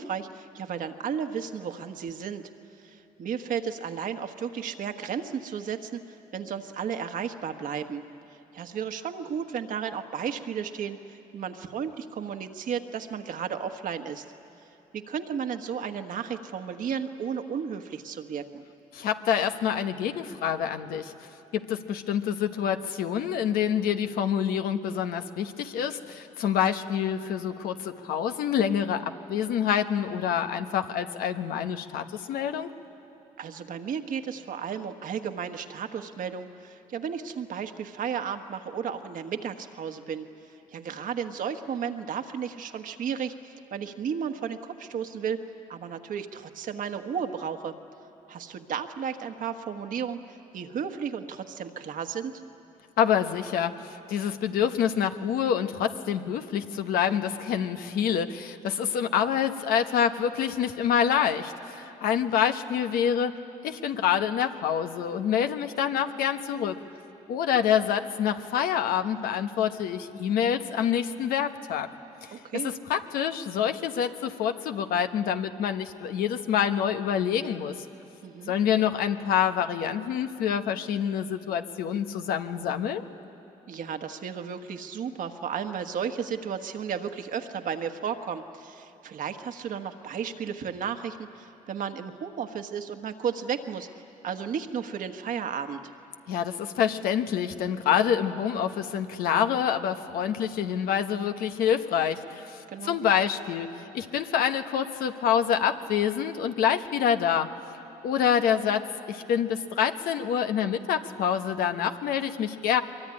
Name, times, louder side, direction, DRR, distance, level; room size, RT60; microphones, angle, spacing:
voice 1, 0.0-6.0 6.3-8.0 8.3-14.2 14.9-18.6 33.4-40.3 40.7-45.4 45.7-47.8 48.3-52.3 72.3-72.7 78.2-78.5 83.7-93.9 94.2-95.9 102.7-103.0, right 7 dB, 65° right, 7 dB, 1.4 m, -33 dB
voice 2, 18.9-21.1 21.5-32.7 53.0-63.3 63.6-66.8 67.3-71.9 72.2-72.3 72.9-77.7 78.5-83.0 96.3-107.5 108.0-112.8, left 8 dB, 85° left, 7 dB, 1.1 m, -27 dB
24.0 x 22.5 x 9.8 m, 2.8 s
cardioid pair, 80°, 15 cm